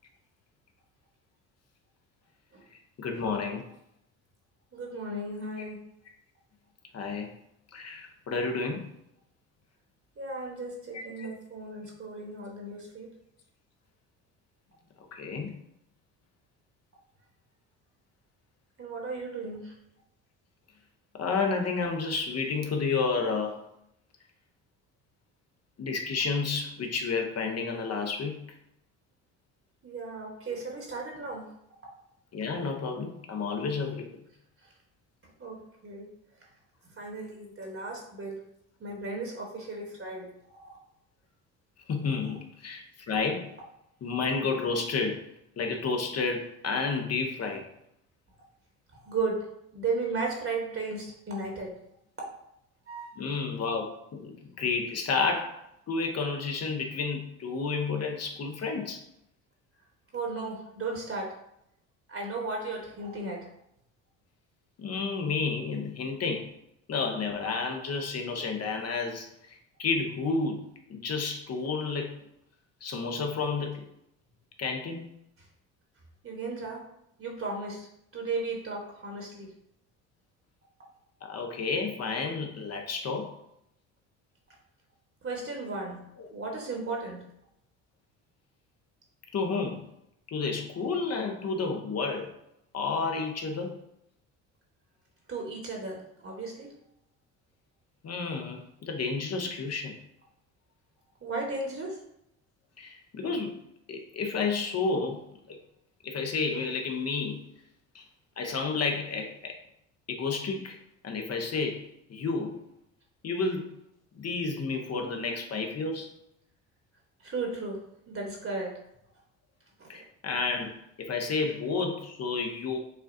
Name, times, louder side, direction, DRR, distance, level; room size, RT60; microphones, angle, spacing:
voice 1, 3.0-3.7 5.6-5.7 6.9-7.3 7.7-8.9 10.9-11.3 15.1-15.5 21.1-23.6 25.8-28.4 32.3-34.1 41.9-43.5 44.0-45.2 45.6-47.6 53.2-59.0 64.8-66.5 66.9-72.1 72.8-73.8 74.6-75.1 81.2-83.3 86.2-86.3 89.3-89.8 90.3-92.3 92.7-93.8 98.0-99.9 102.8-103.6 103.9-105.2 105.5-105.6 106.0-107.5 107.9-108.0 108.4-109.6 110.1-110.8 111.0-112.6 113.2-113.7 114.1-116.1 119.9-122.8, left 4 dB, 40° left, 3 dB, 0.9 m, -31 dB
voice 2, 4.7-5.8 10.2-13.1 18.8-19.7 29.8-31.5 34.6-34.7 35.4-36.1 37.0-38.4 38.8-40.8 42.3-42.4 49.0-49.4 49.7-51.7 52.9-53.2 60.1-61.3 62.1-63.5 76.2-76.8 77.2-77.9 78.1-79.5 85.2-86.0 86.3-87.2 95.3-96.7 101.2-102.0 117.2-117.8 118.1-118.7 119.8-120.0, right 3 dB, 35° right, 0 dB, 1.2 m, -35 dB
6.7 x 2.3 x 2.6 m, 0.77 s
hypercardioid pair, 60°, 40 cm